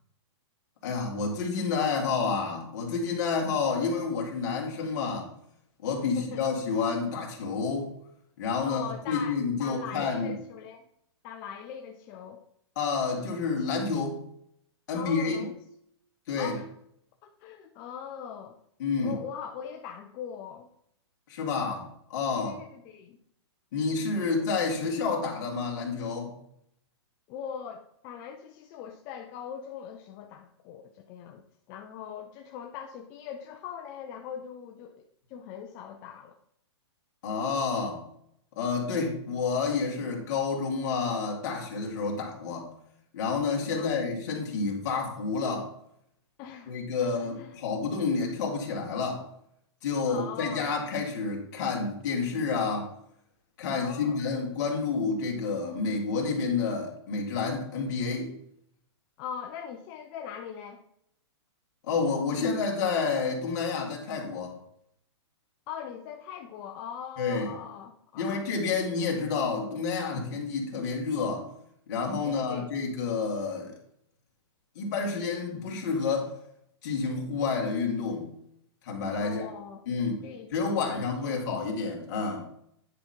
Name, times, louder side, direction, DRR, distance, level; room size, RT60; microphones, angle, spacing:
voice 1, 0.8-5.3 5.8-7.9 8.4-10.3 12.8-14.2 14.9-15.4 16.3-16.6 18.8-19.2 21.3-22.6 23.7-26.4 37.2-38.0 38.6-42.7 43.1-45.7 46.7-49.3 49.8-52.9 53.6-58.3 61.9-64.6 67.2-67.6 68.2-71.5 71.9-73.7 74.8-76.3 76.8-78.3 78.8-79.5 79.9-80.2 80.5-82.5, left 4 dB, 40° left, -1 dB, 2.2 m, -29 dB
voice 2, 6.1-6.5 8.6-10.8 11.2-12.4 14.9-15.5 16.4-16.7 17.2-18.6 19.0-20.7 22.4-23.2 24.2-24.4 27.3-36.4 43.7-44.0 46.4-47.6 50.1-50.7 53.7-54.2 59.2-60.8 65.7-68.4 72.2-72.7 79.2-79.8 80.2-80.5 80.9-81.3, left 8 dB, 20° left, 3 dB, 0.4 m, -41 dB
9.7 x 5.0 x 4.4 m, 0.72 s
hypercardioid pair, 170°, 15 cm